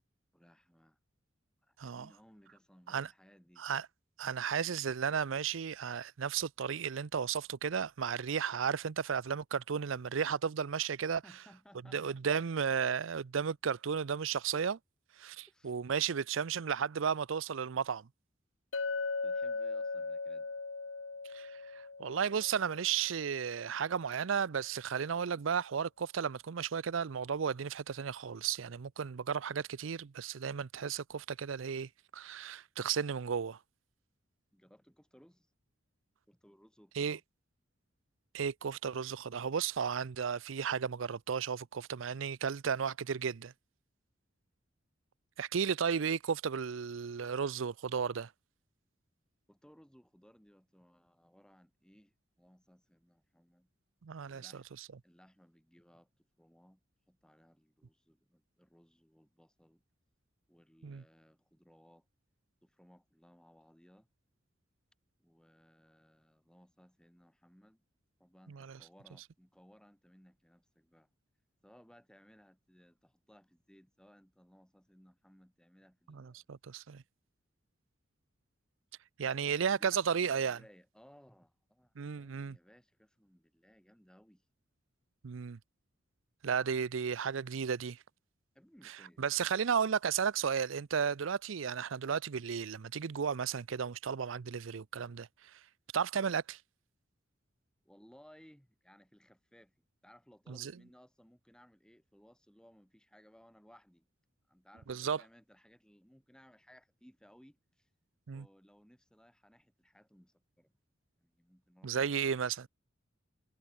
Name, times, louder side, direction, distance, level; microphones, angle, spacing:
voice 1, 0.3-1.0 1.6-3.7 11.2-12.2 15.5-15.8 19.2-20.5 34.5-35.5 36.3-37.2 49.5-53.7 54.3-54.7 55.0-56.8 57.1-59.8 60.5-62.1 62.6-64.1 65.2-67.8 68.2-71.1 71.6-76.5 79.4-84.4 88.6-89.2 97.8-104.1 104.5-107.9 108.3-110.7 111.2-112.1, equal, 5° left, 5.4 m, -62 dB
voice 2, 4.2-11.2 11.9-14.8 15.2-18.1 21.3-21.5 22.0-33.6 37.0-37.2 38.3-43.5 45.4-48.3 54.0-54.9 60.8-61.0 68.5-68.8 76.1-77.0 79.2-80.6 82.0-82.6 85.2-85.6 86.4-88.0 89.2-95.3 95.9-96.6 100.5-100.7 104.9-105.2 108.3-108.5 111.8-112.7, right 7 dB, 90° right, 0.5 m, -34 dB
Chink clink, 18.7-22.9, left 4 dB, 75° left, 1.4 m, -38 dB
head